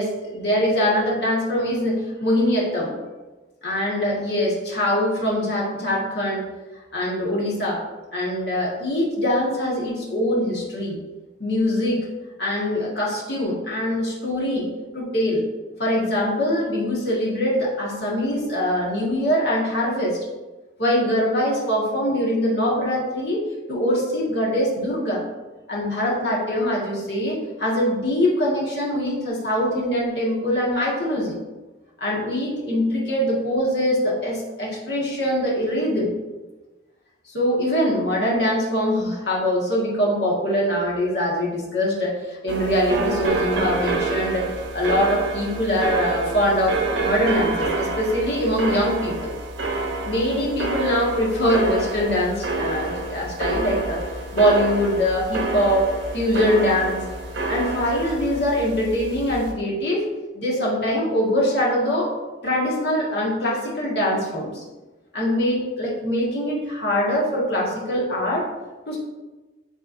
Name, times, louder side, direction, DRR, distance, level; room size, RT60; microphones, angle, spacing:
voice 1, 0.0-3.0 3.6-6.5 6.9-7.8 8.1-11.0 11.4-12.1 12.4-14.7 14.9-15.4 15.8-20.2 20.8-23.4 23.7-25.2 25.7-31.4 32.0-36.1 37.3-44.5 44.7-49.3 50.1-54.0 54.3-55.9 56.1-57.0 57.5-60.0 60.3-62.1 62.4-64.6 65.1-68.5 68.9-69.0, equal, 65° left, -5 dB, 1.8 m, -23 dB
sound 1, 42.5-59.5, right 2 dB, 85° right, 0.9 m, -28 dB
10.0 x 3.6 x 2.7 m, 1.2 s
head